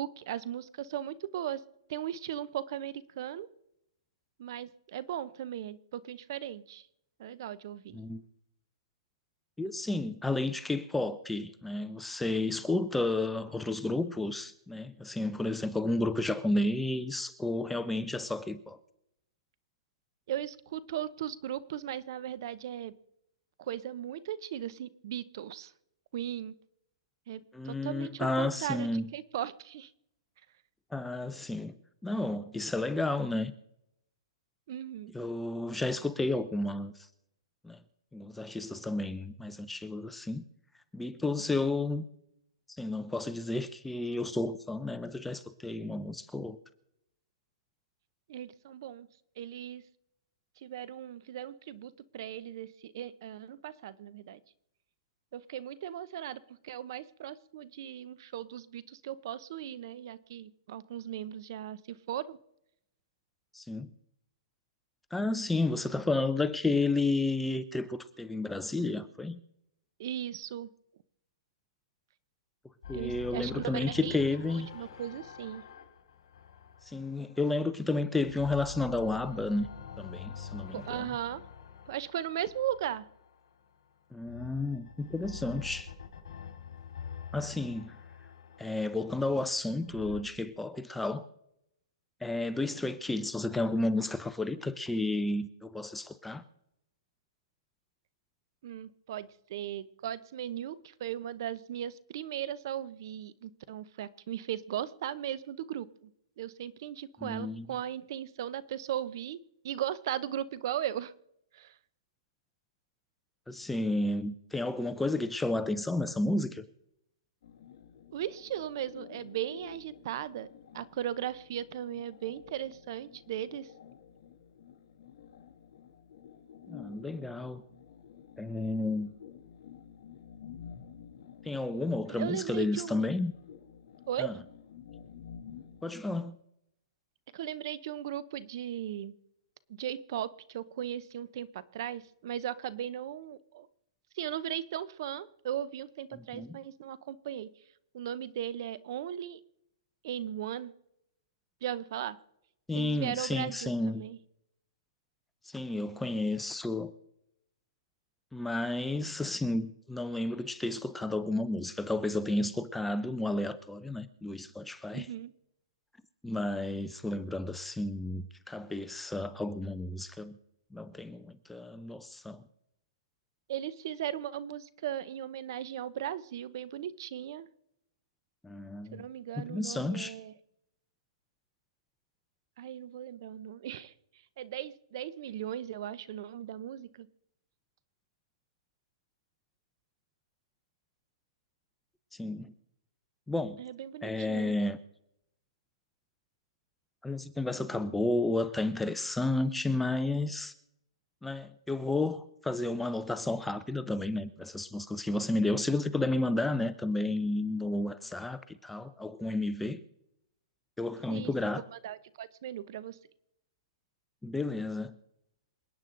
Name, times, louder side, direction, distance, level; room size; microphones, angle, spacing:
voice 1, 0.0-1.6 1.9-3.5 4.4-6.9 7.2-8.0 20.3-22.9 23.6-25.7 26.1-26.5 27.3-29.9 34.7-35.1 48.3-49.1 49.4-49.8 50.6-54.4 55.3-62.4 70.0-70.7 72.9-75.6 80.7-81.4 81.9-83.0 98.6-106.1 106.4-111.1 111.5-111.7 118.1-120.5 120.7-123.7 132.1-133.1 134.1-134.3 137.3-139.1 139.8-143.7 144.1-147.5 147.9-149.4 150.0-150.7 151.6-152.2 152.7-154.2 164.9-165.3 173.5-177.5 178.9-180.3 182.6-183.9 184.4-187.1 193.6-194.6 211.1-211.3 211.8-213.0, right 11 dB, 45° right, 0.7 m, -37 dB
voice 2, 9.6-18.8 27.5-29.1 30.9-31.7 32.0-33.5 35.1-37.1 37.6-37.8 38.1-40.4 40.9-42.0 42.8-46.6 63.5-63.9 65.1-69.4 72.9-74.7 76.8-79.7 80.0-81.1 84.1-85.9 87.3-88.0 88.6-91.3 92.2-96.4 107.2-107.7 113.5-116.6 126.7-127.6 128.4-129.1 131.4-133.3 134.2-134.3 135.8-136.4 146.1-146.6 152.7-154.0 155.4-156.9 158.3-165.1 166.2-170.4 170.7-172.4 178.4-179.1 179.4-180.2 192.1-192.5 193.3-193.6 194.0-194.8 197.0-200.5 201.2-209.8 210.8-211.6 214.2-215.0, left 2 dB, 5° left, 0.5 m, -32 dB
sound 1, 72.8-77.8 78.1-83.5 84.2-90.2, left 8 dB, 70° left, 4.5 m, -46 dB
sound 2, 117.4-135.8, left 8 dB, 50° left, 2.8 m, -51 dB
27.5 x 9.1 x 3.8 m
hypercardioid pair, 160°, 3 cm